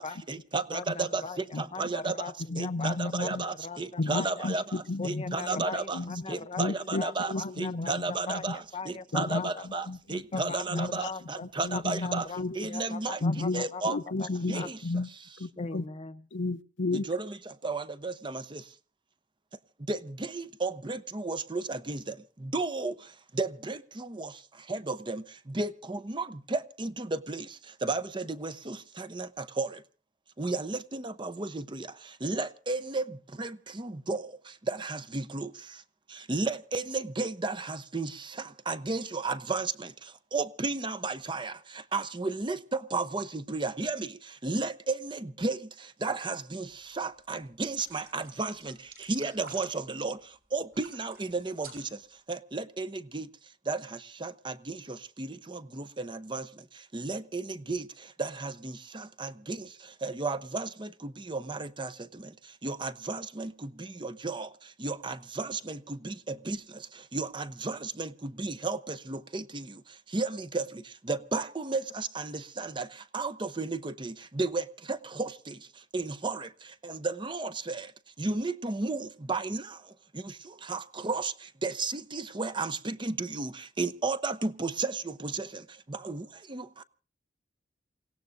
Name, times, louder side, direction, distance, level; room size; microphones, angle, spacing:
voice 1, 0.0-1.2 1.6-2.2 2.6-4.6 5.0-6.0 6.3-12.3 12.5-14.0 14.5-14.8 16.9-18.6 19.9-22.1 22.5-22.9 23.4-24.3 24.7-25.2 25.5-27.5 27.8-29.7 30.4-31.9 32.2-33.0 33.4-34.2 34.7-35.5 36.3-38.1 38.7-39.9 40.3-41.5 41.9-44.1 44.4-45.6 46.0-46.7 47.0-48.7 49.1-50.2 50.5-51.8 52.3-53.3 53.7-53.8 54.2-56.4 56.9-57.9 58.2-59.6 60.0-61.9 62.6-64.5 64.8-66.6 67.1-69.6 70.1-70.7 71.1-72.9 73.1-75.5 75.9-76.5 76.8-77.9 78.2-79.6 80.7-81.3 81.6-83.5 83.8-85.5 85.9-86.6, right 3 dB, 25° right, 0.7 m, -33 dB
voice 2, 0.5-4.5 5.0-9.8 10.3-11.5 11.7-14.7 15.6-16.3, left 4 dB, 35° left, 0.9 m, -40 dB
voice 3, 2.5-3.4 4.0-5.6 5.9-6.2 6.6-8.4 9.1-11.1 11.6-12.7 13.2-15.1 15.4-15.8 16.3-17.0, left 2 dB, 75° left, 0.7 m, -33 dB
sound 1, 46.3-46.8 47.2-47.3 47.7-49.9 50.7-52.0, right 5 dB, 60° right, 6.3 m, -49 dB
28.5 x 17.0 x 2.6 m
head